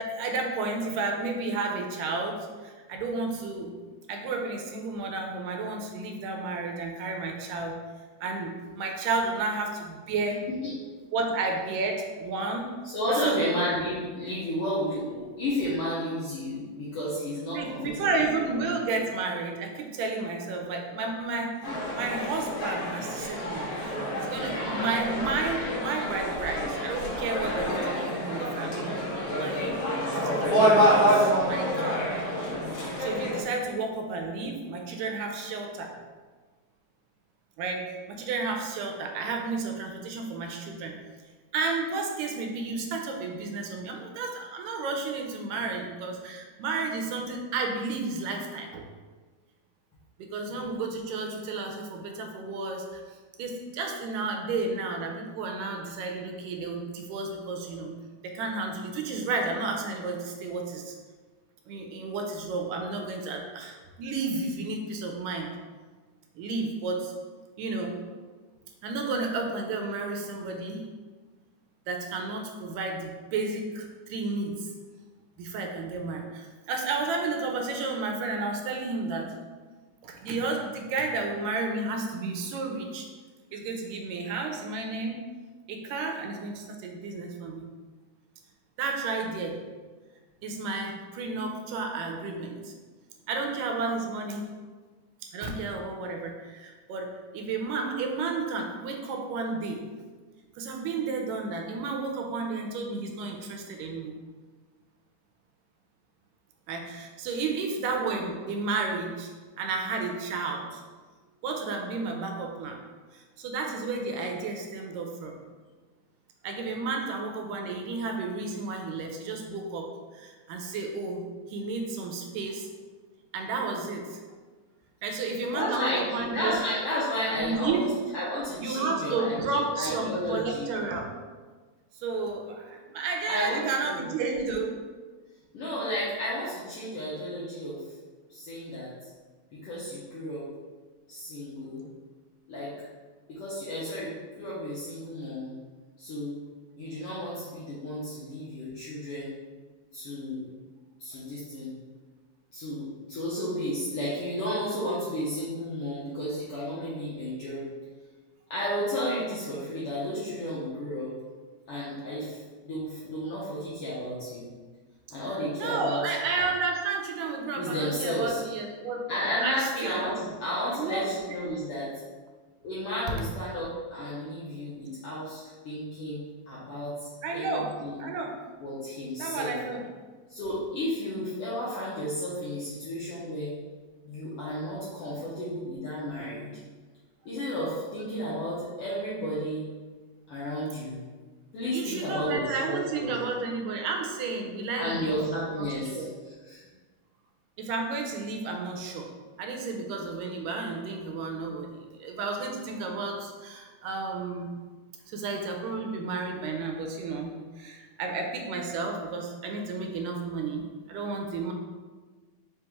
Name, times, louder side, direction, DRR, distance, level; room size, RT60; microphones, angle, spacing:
voice 1, 0.0-3.7 4.1-7.8 8.2-10.4 11.1-12.7 13.2-13.4 17.5-28.9 29.3-29.8 30.1-32.1 32.8-35.9 37.6-41.0 41.5-48.9 50.2-53.0 53.4-58.0 58.2-61.0 61.7-65.5 66.4-67.1 67.6-68.0 68.8-70.8 71.9-74.7 75.4-79.3 80.0-83.1 83.5-85.2 85.7-87.7 88.8-89.6 90.4-92.7 93.3-94.4 95.3-99.8 100.6-104.1 106.7-109.3 109.6-110.8 111.4-112.8 113.1-115.4 116.4-121.2 121.5-122.7 123.3-124.2 125.0-126.5 127.3-127.9 128.6-131.1 131.9-134.8 165.5-169.1 169.4-170.0 170.7-171.1 177.2-178.4 179.2-179.8 191.7-195.1 195.6-196.1 197.6-199.1 199.4-204.5 205.1-211.5, right 3 dB, 90° right, 2 dB, 2.3 m, -32 dB
voice 2, 12.8-18.6 50.5-50.6 125.5-127.8 128.1-130.7 133.3-134.1 135.5-137.8 138.3-138.9 139.5-140.5 141.1-141.8 142.5-142.7 143.3-145.5 146.0-146.4 146.8-149.3 149.9-150.4 151.0-151.7 152.5-157.6 158.5-161.1 161.7-164.5 165.1-166.0 167.6-168.4 169.1-171.9 172.6-178.0 178.6-179.5 180.3-183.6 184.0-186.5 187.2-189.7 190.3-191.0 191.5-193.2 194.8-196.6, equal, 75° left, -9 dB, 1.3 m, -32 dB
sound 1, 21.6-33.4, equal, 60° left, 1.7 m, -27 dB
5.0 x 3.0 x 3.5 m, 1.4 s
omnidirectional pair, 3.7 m